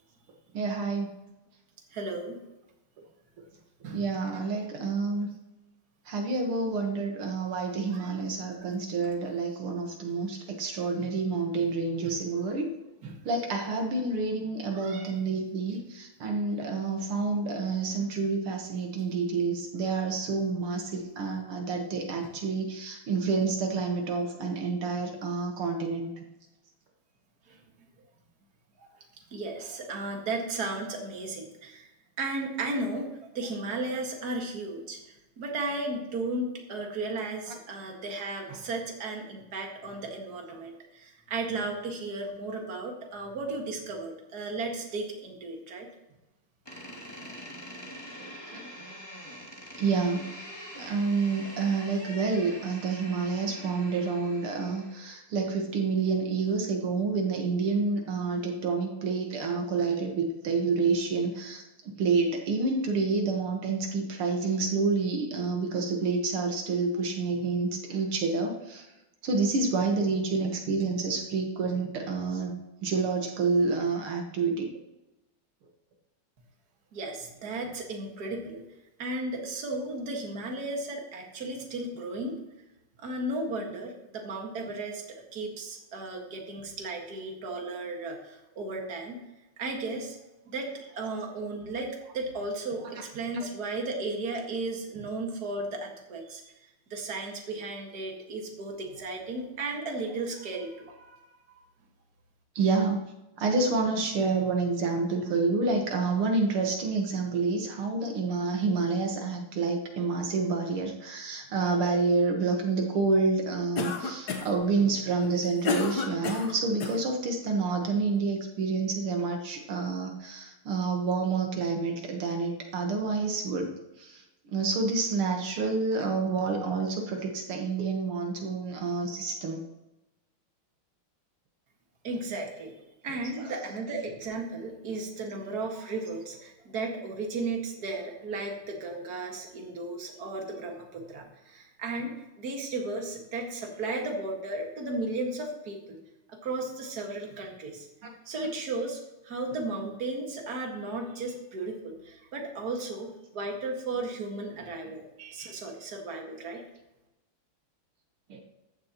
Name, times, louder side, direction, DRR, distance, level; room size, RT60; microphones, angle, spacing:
voice 1, 0.5-1.1 3.9-5.3 6.1-12.7 13.3-26.1 49.8-50.5 50.8-68.9 69.2-72.5 72.8-74.7 93.3-93.5 102.6-103.1 103.4-124.2 124.5-129.6 133.3-133.5 158.3-158.4, right 4 dB, 80° right, 2 dB, 2.3 m, -28 dB
voice 2, 1.9-2.4 3.8-4.1 7.9-8.2 12.0-12.1 13.0-13.2 14.7-15.2 27.5-27.6 28.8-28.9 29.3-31.9 32.2-35.0 35.4-45.9 76.9-78.6 79.0-82.4 83.0-89.2 89.6-90.2 90.5-90.7 91.0-96.4 96.9-101.3 132.0-132.7 133.0-146.0 146.4-147.9 148.3-156.6, right 2 dB, 45° right, 1 dB, 2.3 m, -35 dB
Door, 46.7-55.2, equal, 10° left, 2.6 m, -44 dB
Cough, 113.8-114.6 115.2-117.0, left 4 dB, 55° left, 1.5 m, -31 dB
15.0 x 11.0 x 3.0 m, 0.99 s
omnidirectional pair, 2.4 m